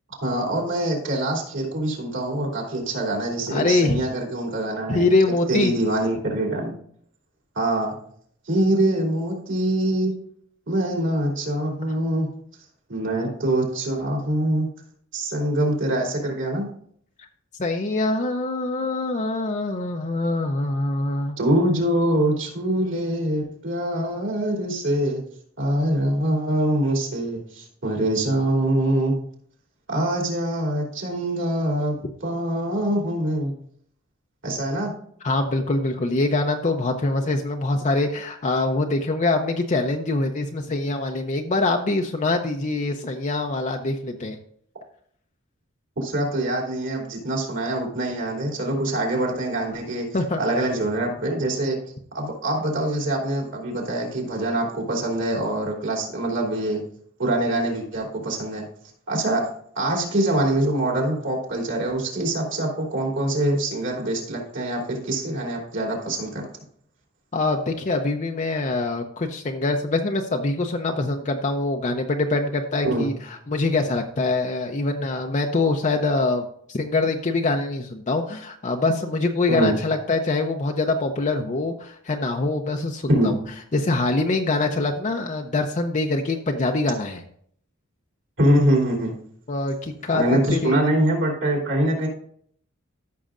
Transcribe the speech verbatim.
हाँ, और मैं कैलाश खेर को भी सुनता हूँ और काफी अच्छा गाना है, जैसे अरे सैयां करके उनका गाना है, हीरे एक मोती। तेरी दीवानी करके गाना। हाँ, हीरे मोती मैं ना चाहूं, मैं तो चाहूं संगम तेरा, ऐसे करके है ना। सैया तू जो छू ले प्यार से, आराम से मर जाऊं, आजा चंदा बाहों में, ऐसा है ना। हाँ बिल्कुल बिल्कुल, ये गाना तो बहुत फेमस है। इसमें बहुत सारे आ, वो देखे होंगे आपने कि चैलेंज हुए थे इसमें सैया वाले में। एक बार आप भी सुना दीजिए, ये सैया वाला देख लेते हैं। दूसरा तो याद नहीं है, अब जितना सुनाया उतना ही याद है। चलो कुछ आगे बढ़ते हैं गाने के अलग अलग जोनर पे। जैसे अब आप बताओ, जैसे आपने अभी बताया कि भजन आपको पसंद है और क्लास मतलब ये पुराने गाने भी आपको पसंद है। अच्छा, आज के जमाने में जो मॉडर्न पॉप कल्चर है उसके हिसाब से आपको कौन कौन से सिंगर बेस्ट लगते हैं, या फिर किसके गाने आप ज्यादा पसंद करते आ, देखिए अभी भी मैं आ, कुछ सिंगर्स, वैसे मैं सभी को सुनना पसंद करता हूँ। वो गाने पे डिपेंड करता है कि हैं? मुझे कैसा लगता है। इवन मैं तो शायद सिंगर देख के भी गाने नहीं सुनता हूँ। आ, बस मुझे कोई गाना अच्छा हम्म। लगता है, चाहे वो बहुत ज्यादा पॉपुलर हो है ना हो, मैं उसे सुनता हूँ। हम्म। जैसे हाल ही में एक गाना चला था ना, आ, दर्शन दे करके एक पंजाबी गाना है। हम्म। हम्म। हम्म। आ, कि काता मैंने तो तेरी। सुना नहीं है, बट कहीं ना कहीं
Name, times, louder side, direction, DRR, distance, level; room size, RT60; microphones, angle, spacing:
voice 1, 0.2-5.0 5.5-6.8 7.5-7.9 8.5-10.1 10.7-12.3 12.9-14.7 15.1-16.6 21.4-25.2 25.6-29.1 29.9-32.0 32.2-33.5 34.4-34.9 46.0-50.1 50.4-51.8 52.1-56.8 57.2-58.7 59.1-59.4 59.7-66.4 72.8-73.1 79.5-79.8 83.1-83.3 88.4-89.2 90.1-92.1, right 1 dB, 60° right, 0 dB, 2.9 m, -24 dB
voice 2, 3.5-4.0 4.9-5.7 17.6-21.4 35.2-44.4 50.1-50.4 67.3-83.4 83.7-87.2 89.5-90.8, left 2 dB, 35° left, 3 dB, 0.6 m, -24 dB
14.0 x 6.3 x 2.5 m, 0.62 s
head